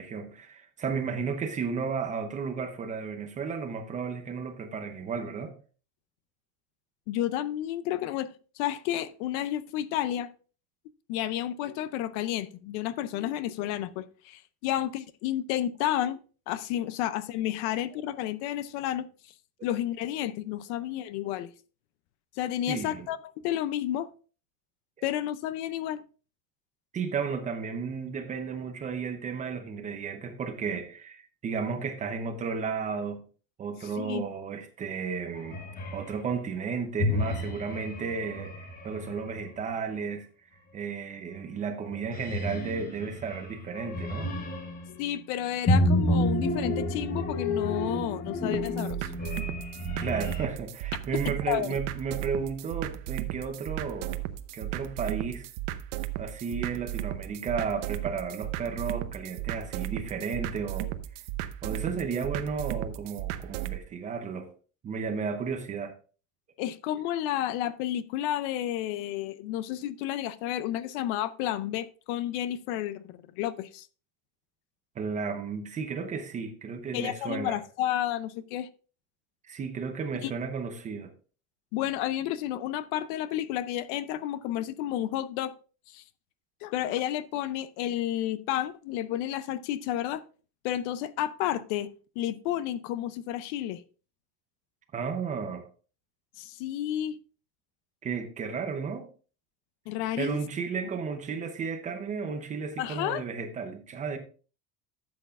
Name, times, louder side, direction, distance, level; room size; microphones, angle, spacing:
voice 1, 0.0-5.5 19.6-19.7 22.7-23.1 25.0-25.1 26.9-33.2 33.6-35.6 35.9-40.3 40.7-44.3 50.0-54.2 54.5-55.5 56.2-60.9 61.6-64.5 64.8-65.9 75.0-77.6 79.5-81.1 94.9-95.7 98.0-99.1 100.2-104.2, right 5 dB, 20° right, 0.6 m, -33 dB
voice 2, 7.1-10.3 11.1-16.2 16.5-19.1 19.6-21.5 22.4-24.1 25.0-26.0 33.8-34.2 44.9-49.1 51.5-51.8 66.6-73.9 76.9-78.7 80.2-80.3 81.7-85.5 85.9-86.0 86.6-90.3 90.6-91.9 92.2-93.8 96.4-97.2 99.9-100.4 102.8-103.2, left 12 dB, 55° left, 0.6 m, -31 dB
sound 1, 35.3-36.2 37.0-39.6 41.3-41.6 41.9-44.9 45.7-50.5, left 1 dB, 20° left, 0.9 m, -30 dB
sound 2, 48.5-63.8, right 14 dB, 55° right, 0.7 m, -35 dB
12.0 x 7.9 x 2.4 m
cardioid pair, 175°, 42 cm